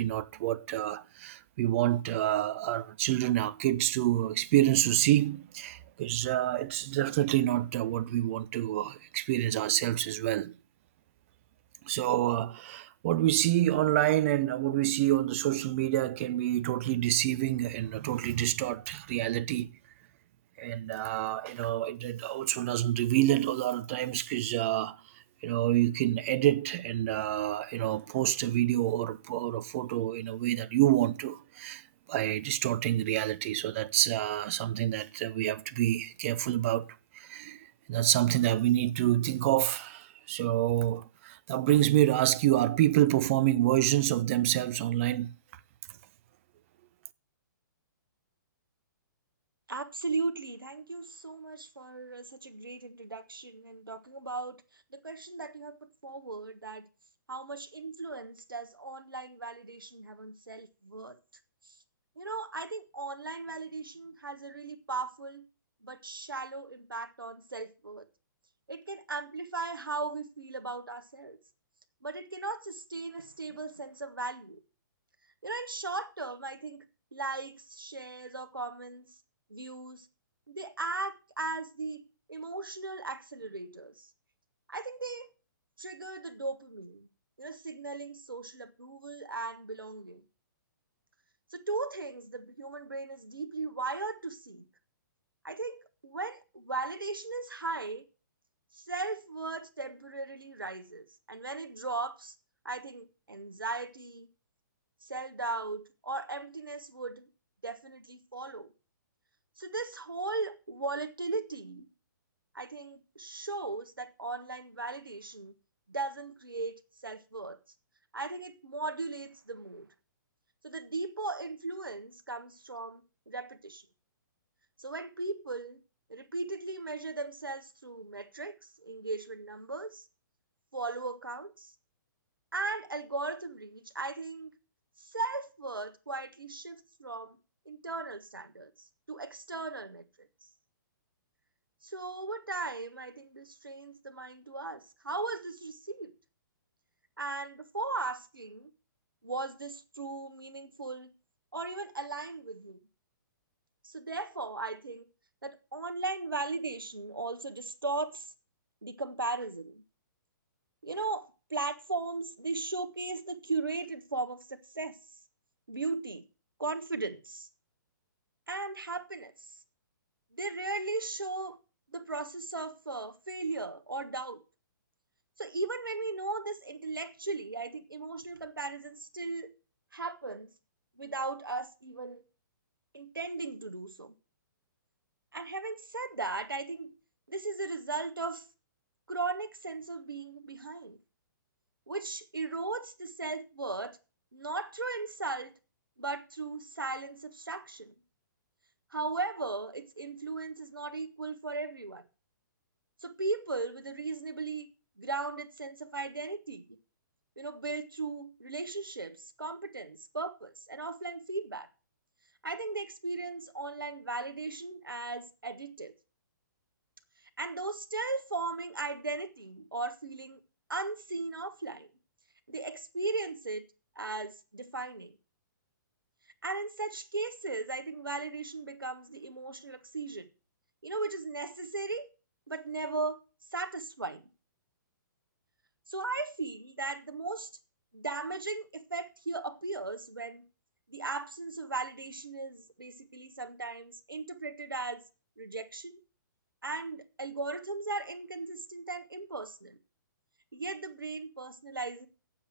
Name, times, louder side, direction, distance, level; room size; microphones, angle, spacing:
voice 1, 0.0-10.5 11.8-19.7 20.6-25.0 25.4-36.9 37.1-45.3, right 14 dB, 40° right, 0.7 m, -27 dB
voice 2, 49.7-56.9 57.3-61.2 61.6-61.8 62.2-65.5 65.8-68.1 68.7-71.4 72.0-74.6 75.4-76.9 77.1-79.1 79.5-80.1 80.5-84.1 84.7-85.3 85.8-87.1 87.4-90.2 91.5-94.6 95.4-98.0 98.7-102.3 102.6-104.3 105.0-107.3 107.6-108.7 109.6-111.8 112.5-115.5 115.9-117.6 118.1-119.9 120.6-123.8 124.8-125.8 126.1-130.0 130.7-131.7 132.5-134.5 135.0-137.4 137.6-140.3 141.8-146.1 147.2-148.7 149.2-151.1 151.5-152.8 153.8-155.0 155.4-158.3 158.8-159.8 160.8-165.0 165.7-166.2 166.6-167.5 168.5-169.3 170.3-171.6 171.9-174.4 175.4-179.5 179.9-180.5 181.0-182.2 182.9-184.1 185.3-186.9 187.3-188.4 189.1-191.0 191.9-194.0 194.3-195.5 196.0-197.9 198.9-202.0 203.0-204.7 205.0-206.8 207.4-211.7 212.4-215.9 217.4-220.4 220.7-221.9 222.5-223.6 223.9-225.2 226.4-230.3 230.8-232.1 232.5-233.2 233.5-234.2 235.9-237.5 237.9-240.5 240.9-245.0 245.4-246.0 246.6-249.8 250.5-252.1, right 3 dB, 85° right, 1.3 m, -37 dB
8.6 x 7.3 x 7.5 m
figure-of-eight pair, 125°, 11 cm